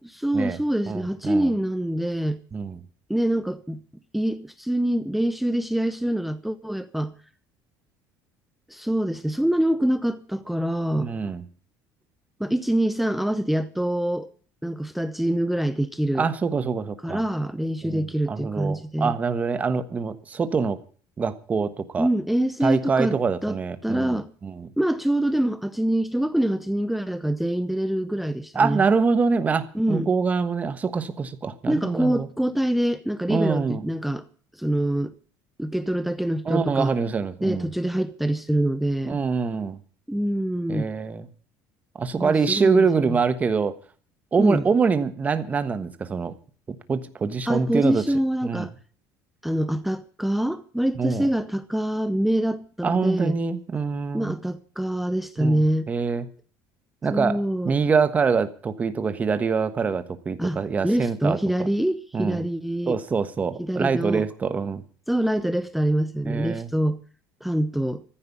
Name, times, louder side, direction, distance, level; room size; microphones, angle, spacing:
voice 1, 0.0-2.4 3.1-3.8 4.1-7.1 8.7-11.1 12.4-14.3 14.6-16.3 17.0-19.1 22.0-23.6 23.8-24.3 24.8-28.8 29.7-30.1 31.7-34.2 34.5-35.1 35.6-36.9 37.4-39.2 40.1-40.9 42.2-43.2 44.4-44.6 47.5-48.7 49.4-53.4 54.1-55.9 57.1-57.7 60.4-63.0 63.6-64.2 65.1-67.0 67.4-68.0, right 1 dB, ahead, 0.7 m, -25 dB
voice 2, 0.9-1.5 2.5-2.8 11.0-11.4 16.1-17.2 17.8-20.8 21.2-22.1 22.6-24.7 28.5-32.3 33.3-33.8 36.4-37.7 39.0-39.8 40.7-41.3 41.9-43.7 44.3-46.3 46.7-48.0 48.4-48.7 51.0-51.3 52.8-54.4 55.4-56.3 57.0-61.4 62.1-62.4 62.9-64.8 66.2-66.7, right 5 dB, 20° right, 1.3 m, -25 dB
14.5 x 9.5 x 8.3 m
cardioid pair, 160°, 8 cm